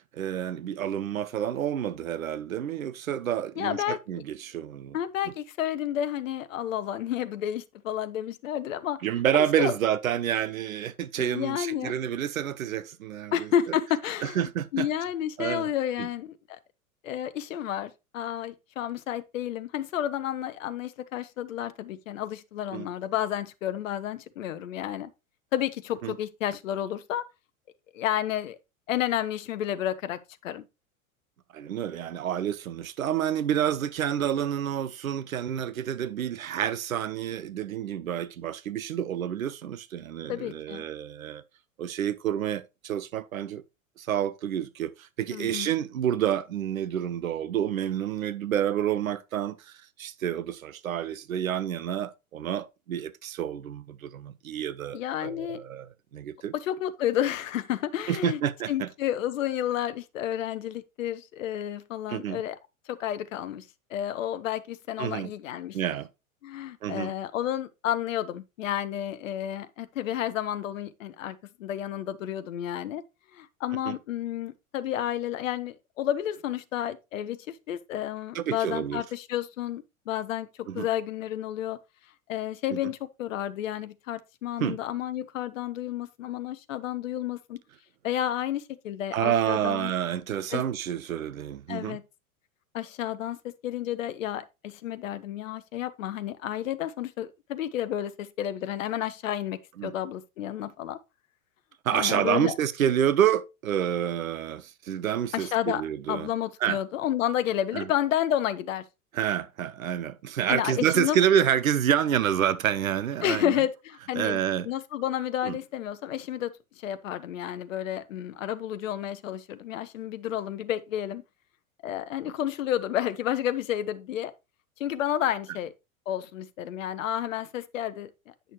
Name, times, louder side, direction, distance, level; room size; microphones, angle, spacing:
voice 1, 0.1-5.0 9.0-13.5 14.2-14.9 15.4-15.7 16.0-16.1 22.7-22.9 26.0-26.2 31.5-41.4 41.8-43.6 44.0-49.7 50.0-56.5 58.1-58.9 62.1-62.4 65.0-65.3 65.7-66.1 66.8-67.1 73.9-74.0 78.3-79.0 80.7-80.9 82.7-82.8 84.6-84.8 89.1-92.0 99.8-99.9 101.8-106.3 106.6-106.8 107.7-107.9 109.1-113.5 114.2-114.7 115.4-115.6, right 10 dB, 75° right, 0.8 m, -28 dB
voice 2, 3.6-4.0 4.9-9.0 9.3-9.8 11.2-11.9 13.3-16.6 17.0-25.1 25.5-27.2 27.9-28.6 28.9-30.6 40.3-40.8 45.3-45.7 54.9-55.6 56.5-58.4 58.7-62.6 62.9-65.8 66.4-73.0 73.3-81.8 82.3-87.6 88.0-89.9 90.5-90.6 91.7-92.0 92.7-101.0 101.9-102.5 105.3-105.8 106.1-108.8 110.5-111.2 113.2-121.2 121.8-124.3 124.8-125.7 126.1-128.1, left 11 dB, 65° left, 0.8 m, -31 dB
9.1 x 6.4 x 3.0 m
figure-of-eight pair, 90°, 42 cm